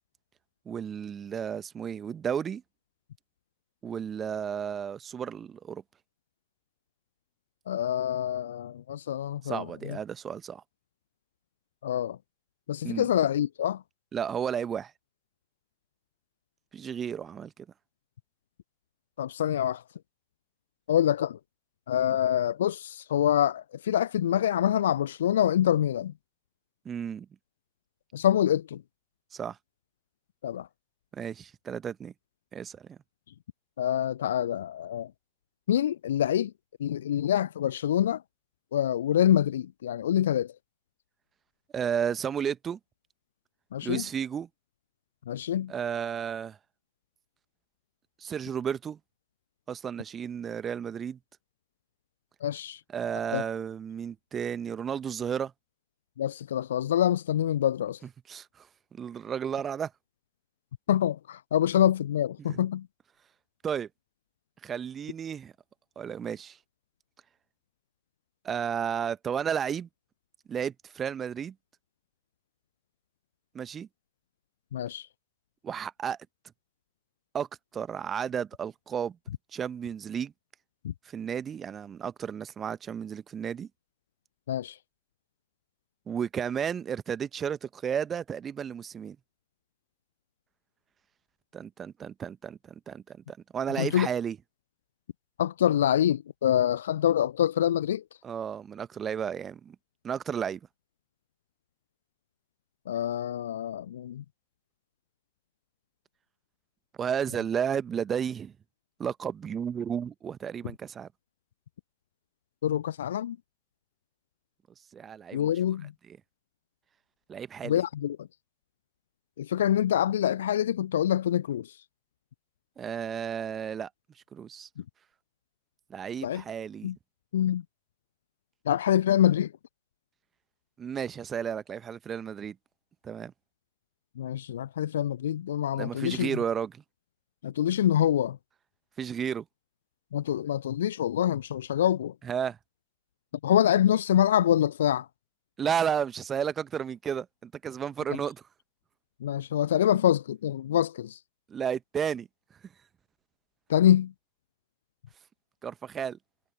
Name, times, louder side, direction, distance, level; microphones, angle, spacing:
voice 1, 0.7-2.6 3.8-5.8 9.4-10.6 12.8-13.1 14.1-14.9 16.7-17.6 26.8-27.3 29.3-29.6 31.1-32.1 32.5-33.0 41.7-42.8 43.8-44.5 45.7-46.6 48.2-49.0 49.7-51.2 52.9-55.5 58.3-58.7 58.9-59.9 62.5-62.6 63.6-63.9 64.6-65.5 66.0-66.6 68.4-69.9 70.5-71.5 73.5-73.9 75.6-76.2 77.3-77.5 77.7-79.2 79.5-80.3 81.0-83.7 86.1-89.2 91.5-94.4 98.2-99.7 100.0-100.6 107.0-108.5 109.0-111.1 114.9-115.5 116.1-116.2 117.3-117.8 122.8-123.9 124.3-124.7 125.9-126.9 130.8-132.6 133.0-133.3 135.7-136.8 139.0-139.4 142.2-142.6 145.6-148.4 151.5-152.3 155.6-156.2, right 8 dB, 20° right, 1.2 m, -33 dB
voice 2, 7.7-10.0 11.8-12.2 12.7-13.8 19.2-19.8 20.9-21.4 21.9-26.1 28.1-28.8 30.4-30.7 33.8-35.1 35.7-36.5 36.8-38.2 38.7-40.5 43.7-44.0 45.3-45.7 52.4-52.8 53.3-53.4 56.2-58.0 60.9-62.9 74.7-75.1 80.8-80.9 84.5-84.8 93.8-94.1 95.4-98.0 102.9-104.2 112.6-113.4 115.3-115.9 117.6-118.3 119.4-121.7 126.2-126.4 126.8-127.0 127.3-127.6 128.7-129.5 134.2-136.4 137.4-138.4 140.1-142.1 143.4-145.1 149.2-151.2 153.7-154.1, left 10 dB, 60° left, 0.4 m, -26 dB
figure-of-eight pair, 90°, 0 cm